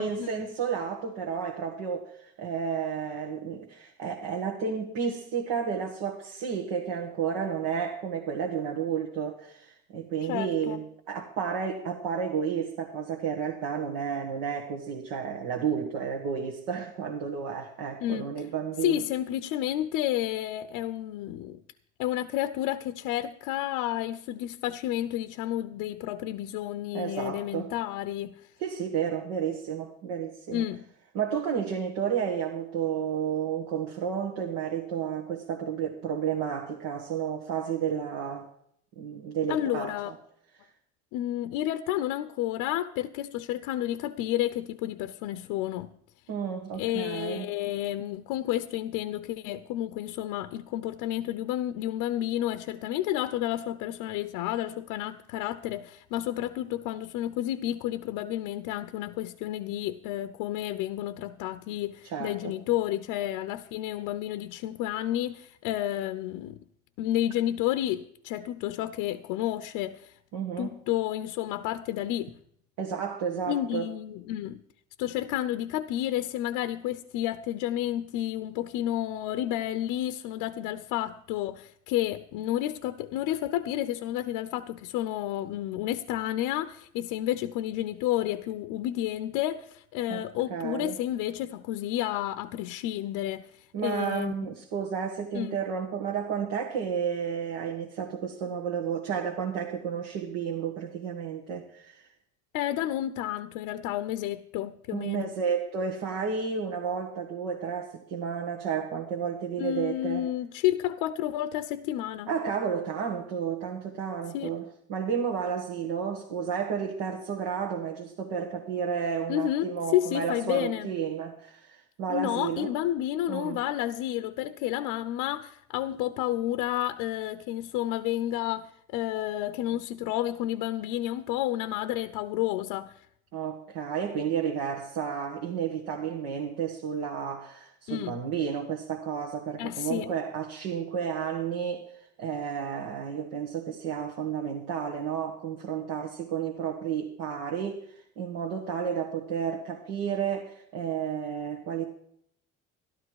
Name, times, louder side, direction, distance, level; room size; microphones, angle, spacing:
voice 1, 0.0-19.0 26.9-27.7 28.6-30.7 31.1-38.5 39.0-40.1 46.3-47.5 62.0-62.5 70.3-70.7 72.8-73.9 90.1-90.2 90.5-91.0 93.7-102.1 104.9-110.3 112.3-122.7 123.3-123.6 133.3-151.8, right 7 dB, 80° right, 1.7 m, -32 dB
voice 2, 10.2-10.8 18.0-18.3 18.8-21.6 22.0-28.5 30.5-30.8 39.5-40.1 41.1-45.9 46.8-66.6 67.0-70.2 70.6-72.3 73.5-74.6 75.0-94.3 95.3-95.6 102.5-105.3 109.6-112.3 114.3-114.6 119.3-120.9 122.1-133.0 137.9-138.2 139.6-140.1, left 13 dB, 70° left, 0.6 m, -31 dB
12.5 x 12.0 x 4.7 m
supercardioid pair, 90°, 33 cm